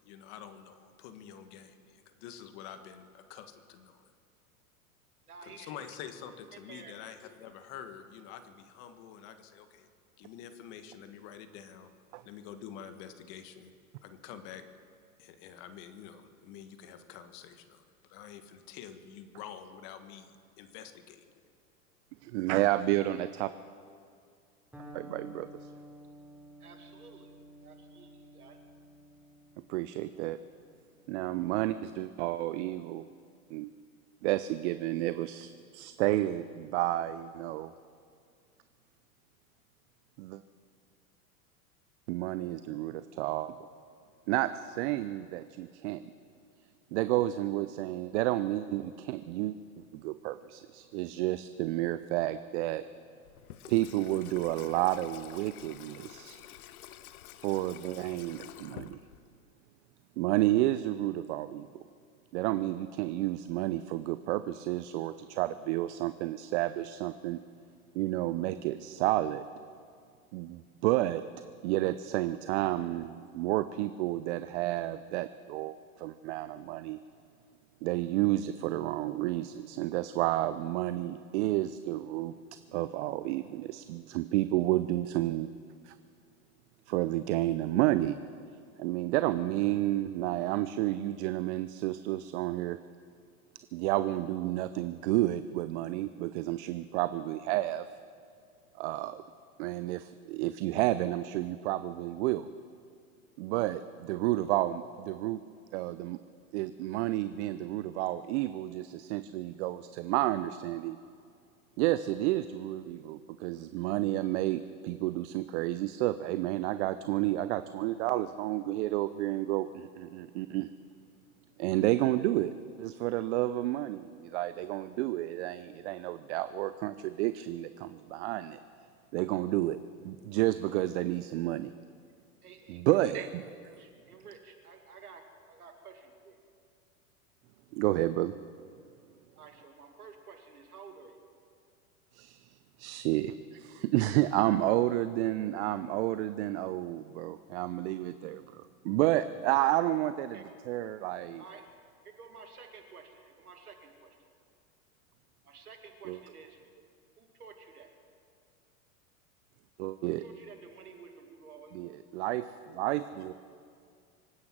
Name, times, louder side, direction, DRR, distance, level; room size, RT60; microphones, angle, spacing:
voice 1, 0.0-4.1 5.4-9.9 10.2-11.9 12.2-13.7 14.0-14.6 15.2-21.3, left 9 dB, 50° left, 9 dB, 1.7 m, -47 dB
voice 2, 5.2-6.0 6.7-7.0 26.6-27.3 27.6-28.6 132.4-133.1 133.8-136.4 139.4-141.2 150.3-150.4 151.4-151.6 152.2-154.2 155.4-156.6 157.2-157.9 160.1-161.8 163.2-163.3, right 5 dB, 85° right, 5 dB, 2.3 m, -52 dB
voice 3, 22.2-23.5 24.9-25.5 29.6-30.4 31.1-33.1 33.5-33.7 34.2-37.7 40.2-40.4 42.1-43.5 44.3-46.0 46.9-49.5 49.9-52.8 53.7-56.4 57.4-59.0 60.2-61.9 62.3-67.4 67.9-69.5 70.3-71.2 71.6-77.0 77.8-85.5 85.9-86.0 86.9-88.2 88.8-92.8 93.7-97.9 98.8-99.2 99.6-102.5 103.4-105.4 105.7-106.2 106.5-111.0 111.8-120.7 121.6-122.5 122.8-128.6 129.1-129.8 130.0-131.7 132.7-133.4 137.7-138.4 142.1-150.4 150.7-151.4 156.0-156.2 159.8-160.2 161.7-163.3, right 15 dB, 50° right, 13 dB, 0.7 m, -31 dB
Electric guitar, 24.7-32.6, right 1 dB, 5° right, 3.7 m, -52 dB
Water tap faucet / Sink (filling or washing), 53.2-59.5, left 11 dB, 75° left, 0.8 m, -49 dB
25.0 x 9.5 x 6.1 m, 2.2 s
hypercardioid pair, 100°, 44 cm